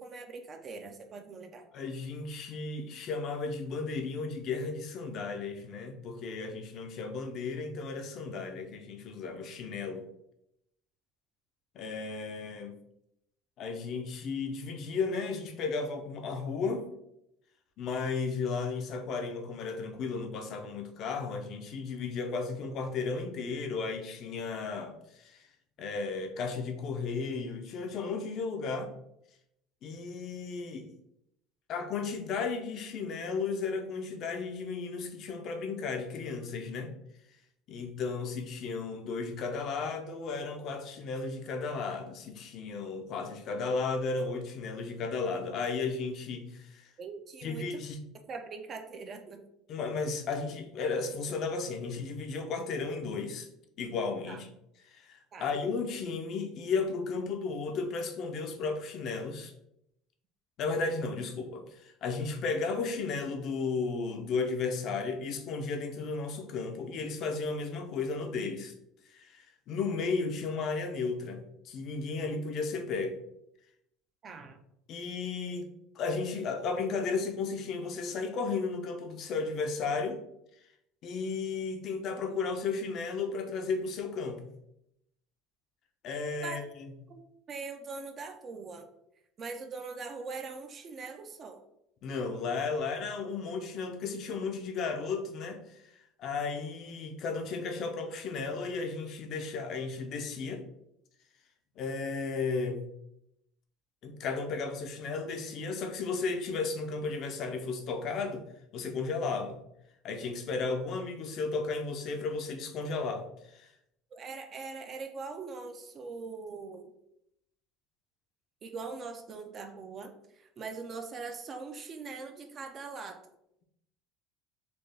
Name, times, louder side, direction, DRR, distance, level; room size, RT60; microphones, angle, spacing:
voice 1, 0.0-1.7 47.0-47.8 48.3-49.4 54.3-54.4 55.3-55.5 74.2-74.6 86.4-86.6 87.1-87.2 87.5-88.9 89.4-91.6 114.1-116.9 118.6-123.2, right 4 dB, 35° right, 6 dB, 0.4 m, -42 dB
voice 2, 1.7-10.1 11.7-12.7 13.6-16.9 17.8-25.4 25.8-28.9 29.8-30.9 31.7-36.9 37.7-46.9 47.4-48.0 49.7-53.5 53.8-54.5 54.8-59.5 60.6-68.7 69.1-73.2 74.9-80.2 81.0-84.5 86.0-86.9 92.0-95.9 96.2-100.6 101.8-102.9 104.0-108.4 108.7-109.6 110.0-113.7, left 4 dB, 50° left, 5 dB, 0.5 m, -34 dB
4.2 x 2.3 x 3.3 m, 0.80 s
cardioid pair, 135°, 0 cm